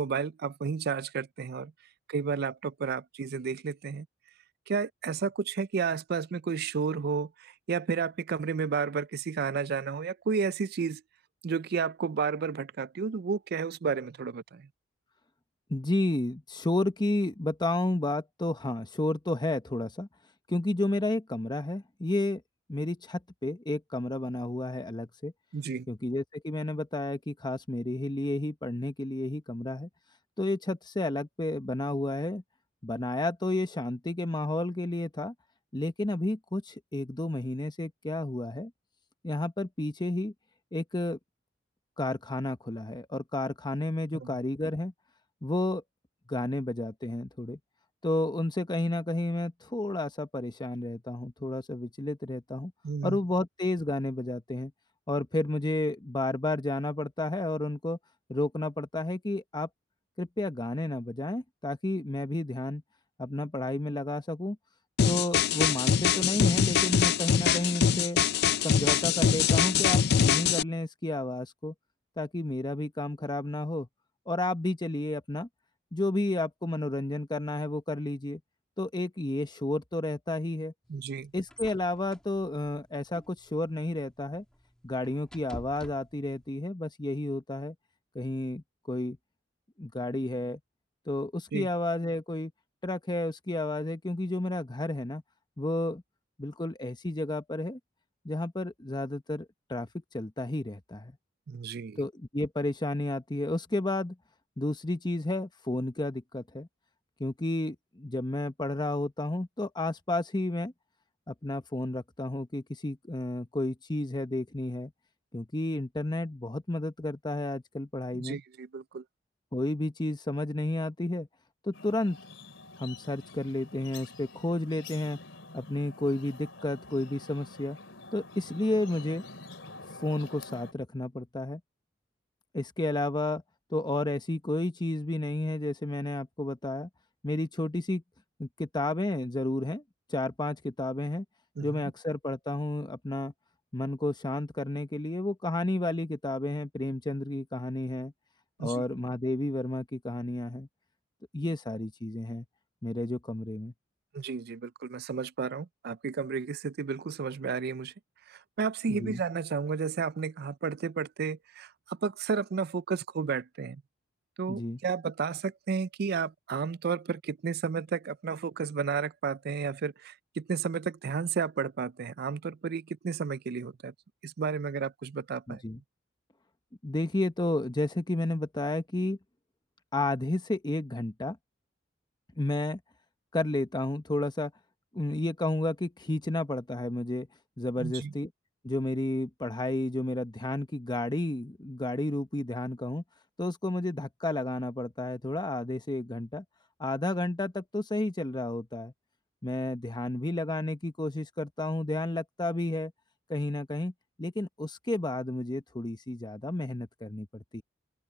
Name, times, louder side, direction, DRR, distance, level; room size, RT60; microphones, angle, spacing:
voice 1, 0.0-1.7 2.1-4.1 4.7-11.0 11.4-14.7 25.5-25.9 44.2-44.3 52.8-53.2 80.9-81.3 91.5-91.7 101.5-102.0 118.1-119.0 141.6-141.7 148.6-148.8 154.1-157.9 158.3-163.8 164.4-173.9 174.2-175.6 187.8-188.1, right 5 dB, 55° right, 0.4 m, -32 dB
voice 2, 15.7-20.1 20.5-22.4 22.7-25.3 25.9-29.9 30.4-32.4 32.8-35.3 35.7-38.7 39.2-40.3 40.7-41.2 42.0-44.9 45.4-45.8 46.3-47.6 48.0-52.7 53.0-54.7 55.1-58.0 58.3-59.7 60.2-62.8 63.2-64.6 65.1-68.2 68.6-71.7 72.2-73.9 74.3-75.5 75.9-78.4 78.8-80.7 81.3-84.4 84.8-87.7 88.1-89.2 89.8-90.6 91.1-92.5 92.8-95.2 95.6-96.0 96.4-97.8 98.2-99.9 100.1-101.1 102.0-104.2 104.6-106.7 107.2-110.7 111.3-114.9 115.3-118.4 119.5-121.3 121.6-122.2 122.8-125.2 125.5-127.8 128.1-129.2 130.0-131.6 132.5-133.4 133.7-136.9 137.2-138.0 138.4-139.8 140.1-141.2 141.6-143.3 143.7-148.1 148.6-150.7 151.3-152.4 152.8-153.7 158.9-159.2 164.5-164.8 175.5-175.8 176.8-179.2 179.9-181.4 182.4-182.8 183.3-184.5 184.9-187.3 187.6-188.3 188.6-193.0 193.4-196.4 196.8-198.9 199.4-202.9 203.3-203.9 204.2-207.6, left 2 dB, 25° left, 0.9 m, -31 dB
sound 1, 65.0-70.6, left 7 dB, 55° left, 0.5 m, -24 dB
sound 2, 80.8-86.6, equal, 5° left, 1.4 m, -50 dB
sound 3, 121.7-130.7, left 3 dB, 80° left, 2.7 m, -47 dB
open air
head